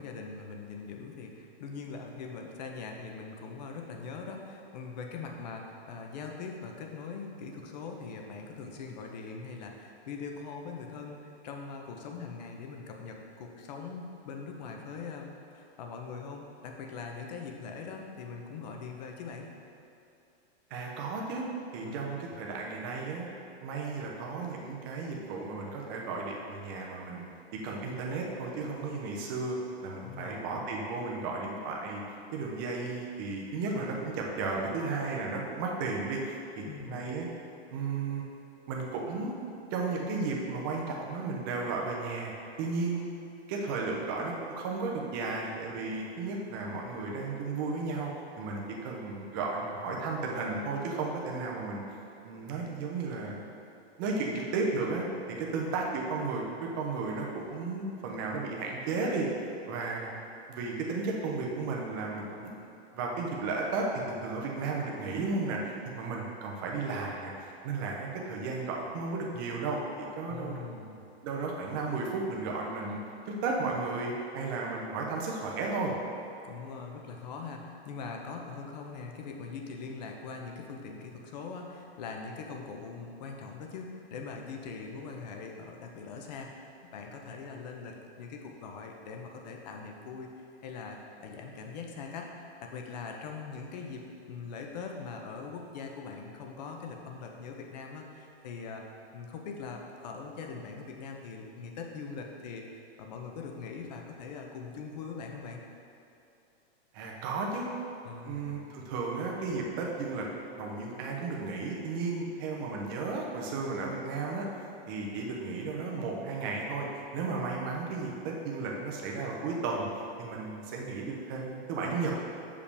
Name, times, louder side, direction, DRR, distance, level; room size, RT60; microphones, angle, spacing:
voice 1, 0.0-19.5 21.8-22.0 30.0-30.4 36.7-37.1 70.3-71.0 76.4-94.0 94.3-98.9 99.1-105.6 108.0-108.7, left 5 dB, 40° left, 2 dB, 0.7 m, -42 dB
voice 2, 20.7-21.4 21.7-23.3 23.6-27.3 27.5-29.6 29.8-32.0 32.3-37.3 37.7-38.2 38.7-39.3 39.7-42.3 42.6-43.0 43.5-48.1 48.4-51.8 52.2-53.4 54.0-59.3 59.7-60.1 60.5-62.5 62.9-65.6 65.8-70.6 71.2-73.0 73.3-75.9 106.9-107.7 108.2-110.3 110.5-114.5 114.9-116.9 117.1-119.9 120.2-122.1, right 3 dB, 20° right, -1 dB, 0.5 m, -34 dB
6.8 x 5.1 x 3.3 m, 2.8 s
supercardioid pair, 165°, 33 cm